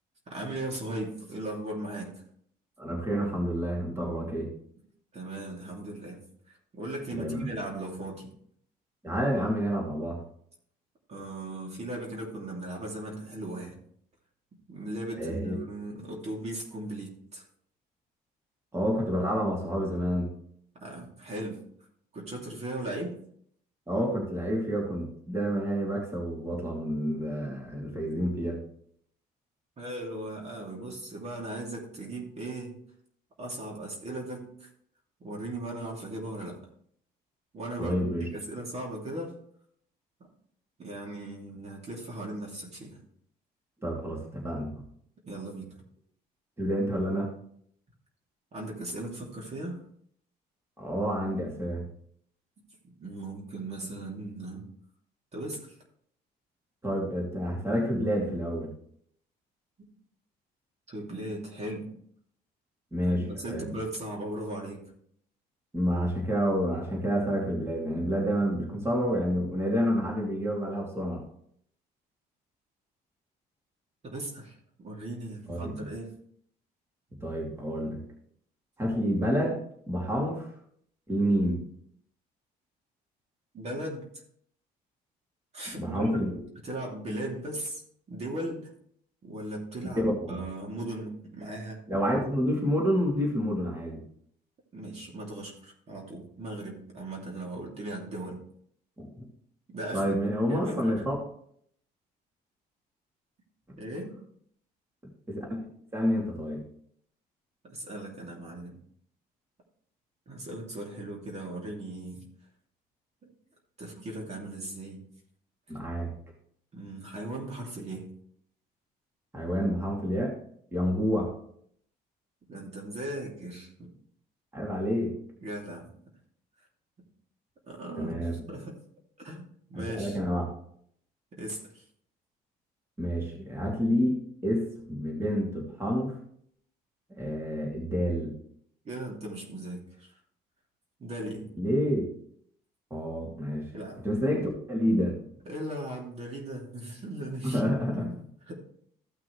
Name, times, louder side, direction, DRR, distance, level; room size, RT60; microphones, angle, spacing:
voice 1, 0.3-2.2 5.1-8.3 11.1-13.8 14.7-17.4 20.7-21.6 22.1-23.2 29.8-32.8 33.4-34.7 35.2-36.6 37.5-39.3 40.8-43.0 45.3-45.7 48.5-49.8 53.0-54.7 55.3-55.8 59.8-59.9 60.9-61.9 63.0-64.8 74.0-76.1 83.5-84.0 85.5-86.3 86.6-88.7 89.2-91.8 94.7-98.4 99.7-100.1 100.4-101.0 103.8-104.2 107.6-108.8 110.3-112.2 113.2-113.3 113.8-115.0 116.7-118.1 122.5-123.9 125.4-125.9 127.7-128.8 129.2-130.2 131.3-131.8 138.8-140.1 141.0-141.5 143.7-144.0 145.5-148.5, right 1 dB, 40° right, -1 dB, 2.8 m, -38 dB
voice 2, 2.8-4.5 7.1-7.4 9.0-10.2 15.2-15.5 18.7-20.3 23.9-28.6 37.8-38.3 43.8-44.7 46.6-47.3 50.8-51.8 56.8-58.7 62.9-63.2 63.5-63.7 65.7-71.2 75.5-75.9 77.2-78.0 78.8-80.5 81.1-81.6 85.7-86.4 90.0-90.4 91.9-94.0 99.0-99.2 99.9-101.2 105.3-105.7 105.9-106.6 115.7-116.1 119.3-120.4 120.7-121.3 124.5-125.2 128.0-128.4 129.7-130.5 133.0-136.2 137.1-138.3 141.6-142.1 142.9-143.7 144.0-145.2 147.4-148.1, equal, 15° right, -1 dB, 2.7 m, -29 dB
15.0 x 5.9 x 3.2 m, 0.65 s
cardioid pair, 110°, 17 cm